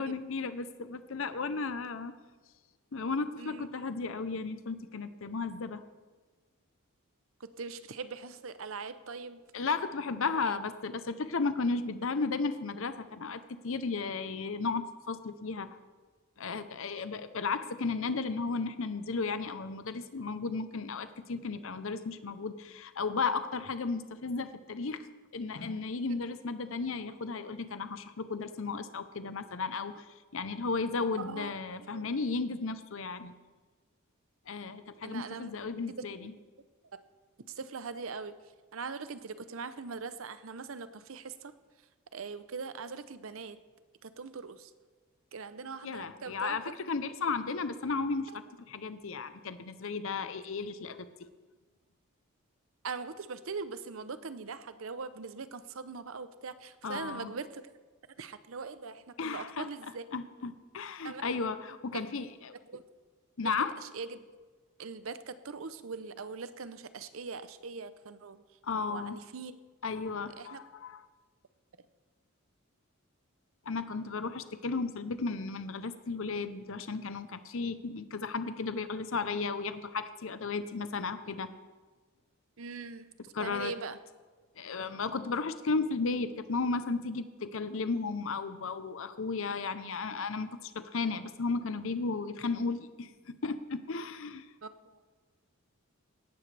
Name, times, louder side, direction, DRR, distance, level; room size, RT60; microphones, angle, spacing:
voice 1, 0.0-2.1 2.9-5.8 9.5-15.7 16.4-25.1 25.3-30.0 30.3-33.3 34.5-36.3 45.8-51.0 56.8-57.3 59.2-59.7 60.1-62.6 63.4-63.7 68.6-69.2 69.8-71.0 73.7-81.5 83.3-83.7 84.6-94.4, left 4 dB, 65° left, 12 dB, 0.7 m, -34 dB
voice 2, 3.4-3.9 7.4-9.4 10.4-10.6 17.7-17.8 26.1-26.2 31.1-32.0 35.0-35.7 36.9-37.0 37.5-41.5 42.1-43.6 44.0-44.7 45.3-46.6 48.3-48.4 52.8-57.8 58.2-60.0 61.0-61.3 61.9-62.0 62.7-62.8 63.4-64.3 64.8-68.4 68.7-69.6 70.4-70.6 82.6-83.1 83.4-84.0 94.6-95.0, right 4 dB, 70° right, 13 dB, 0.7 m, -41 dB
17.0 x 12.0 x 3.4 m, 1.3 s
head